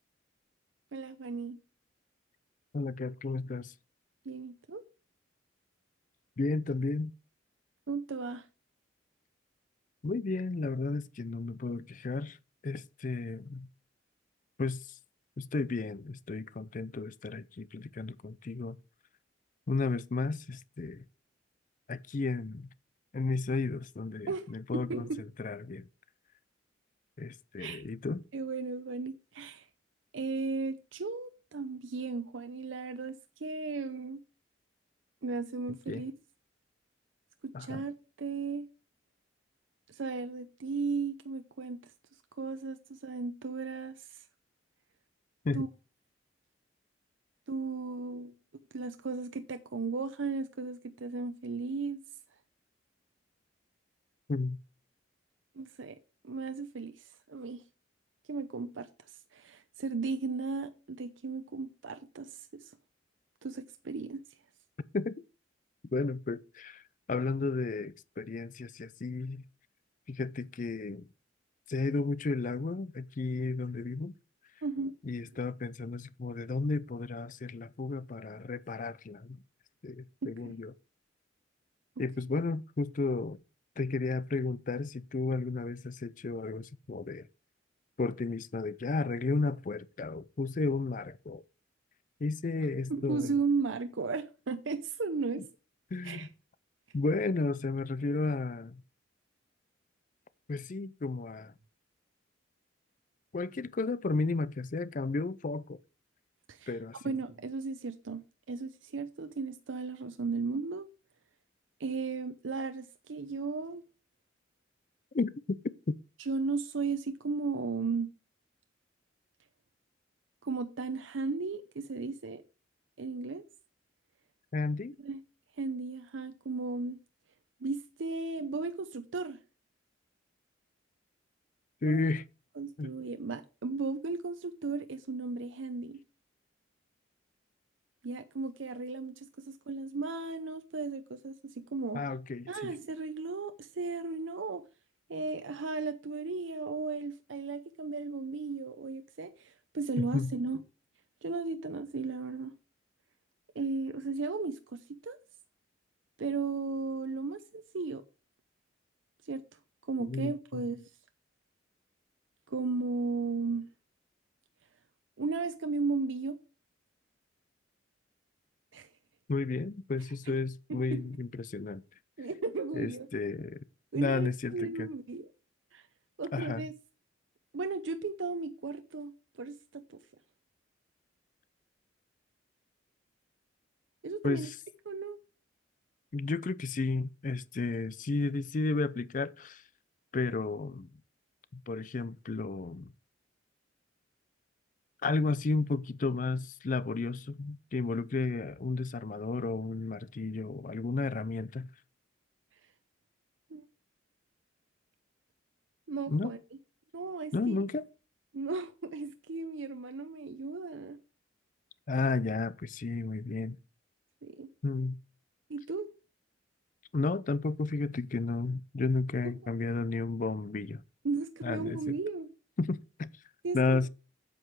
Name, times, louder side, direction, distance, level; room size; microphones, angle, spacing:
voice 1, 0.9-1.6 4.3-4.8 7.9-8.5 24.3-25.2 27.6-27.9 28.3-29.7 30.1-34.2 35.2-36.1 37.4-38.7 39.9-41.8 42.4-44.2 45.5-45.7 47.5-48.3 48.7-52.0 55.6-56.0 56.2-57.6 58.3-62.7 63.4-64.2 74.6-74.9 80.2-80.5 92.9-95.4 96.0-96.3 106.5-106.7 107.0-110.9 111.8-113.8 116.2-118.1 120.4-122.4 123.0-123.4 125.0-125.2 125.6-127.0 127.6-129.4 131.9-132.0 132.6-136.0 138.0-142.0 142.5-144.6 145.1-150.6 151.2-152.5 153.5-155.2 156.2-158.0 159.2-159.4 159.8-160.9 162.5-163.7 165.2-166.4 168.7-168.9 170.3-170.4 170.9-171.0 172.2-173.1 173.9-175.3 175.7-175.9 176.2-176.7 177.5-180.0 184.0-184.5 184.9-185.2 203.5-203.6 205.9-206.4 206.9-207.6 208.3-211.0 214.2-214.5 215.5-215.9 221.0-222.3 223.4-223.9, right 4 dB, 80° right, 0.6 m, -35 dB
voice 2, 2.7-3.7 6.4-7.1 10.0-12.4 12.6-13.7 14.6-14.9 15.4-18.8 19.7-21.0 21.9-22.7 23.1-25.1 25.4-25.9 27.2-28.2 35.9-36.0 37.5-37.8 45.4-45.7 54.3-54.6 64.9-65.2 65.9-66.8 67.1-69.4 70.1-71.1 71.7-74.1 75.0-79.4 79.8-80.7 82.0-83.4 83.8-87.3 88.0-91.4 92.2-93.3 95.3-95.4 95.9-96.3 96.9-98.8 100.5-101.5 103.3-105.8 106.7-107.1 115.1-115.6 115.9-116.0 124.5-124.9 131.8-132.2 132.8-132.9 141.9-142.7 150.0-150.3 160.0-160.7 169.3-171.8 172.7-173.6 174.0-174.9 176.3-176.7 184.2-184.5 186.1-189.6 190.1-190.9 191.5-192.9 195.0-201.7 206.1-206.3 207.3-207.9 211.9-213.6 214.6-215.0 216.9-220.8 221.4-221.9 222.6-223.1 223.5-223.9, left 3 dB, 40° left, 0.5 m, -33 dB
7.7 x 7.7 x 4.7 m
head